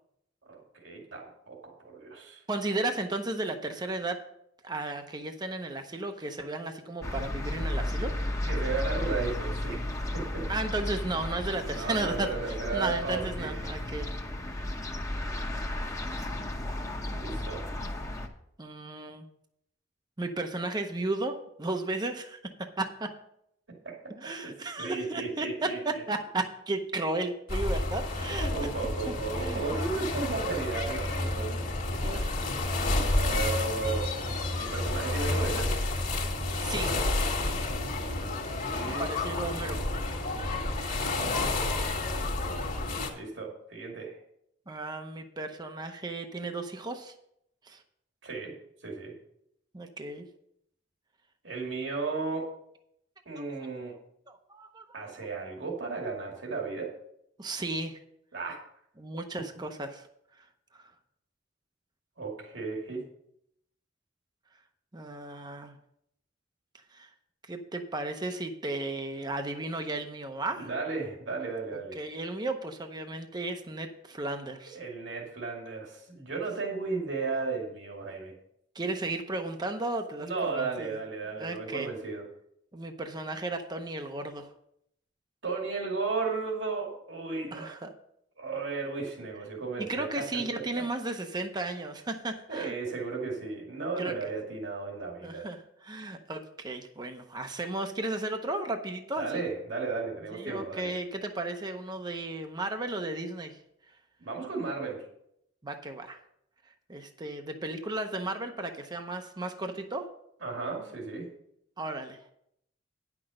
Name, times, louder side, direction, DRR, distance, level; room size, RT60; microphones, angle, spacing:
voice 1, 0.4-2.4 8.5-9.8 10.1-10.5 11.7-13.8 17.1-17.6 23.8-24.0 24.4-24.5 24.8-25.8 28.5-31.5 33.0-34.1 34.5-35.7 38.2-39.1 40.5-41.5 43.1-44.2 48.2-48.5 48.8-49.1 51.4-52.5 53.3-53.9 54.9-56.9 58.3-58.6 62.2-63.0 70.6-72.0 74.7-78.3 80.2-82.2 85.4-87.7 88.4-90.4 90.7-90.8 92.5-95.5 99.2-101.0 104.2-105.0 110.4-111.3, right 4 dB, 75° right, -1 dB, 2.3 m, -34 dB
voice 2, 2.5-4.2 4.6-8.1 10.5-14.1 14.5-14.7 18.6-19.3 20.2-23.1 24.1-28.5 29.3-29.8 31.1-31.7 32.0-32.5 33.3-33.4 36.6-37.2 39.0-39.8 40.9-41.0 44.7-47.1 47.6-47.8 49.7-50.2 53.3-53.4 54.3-54.8 57.4-58.0 59.0-60.1 60.4-60.5 60.7-60.8 64.9-65.8 66.9-67.1 67.5-70.7 71.9-74.8 78.7-81.0 81.4-81.9 82.7-84.5 87.5-87.9 89.8-92.7 94.0-94.1 95.2-99.5 100.3-103.6 103.9-104.0 105.6-106.2 106.9-110.1 111.8-112.2, right 2 dB, 20° right, 6 dB, 0.7 m, -34 dB
sound 1, 7.0-18.3, left 1 dB, 15° left, 0.9 m, -34 dB
sound 2, 27.5-43.1, left 2 dB, 45° left, 1.7 m, -30 dB
9.9 x 6.0 x 6.3 m, 0.76 s
head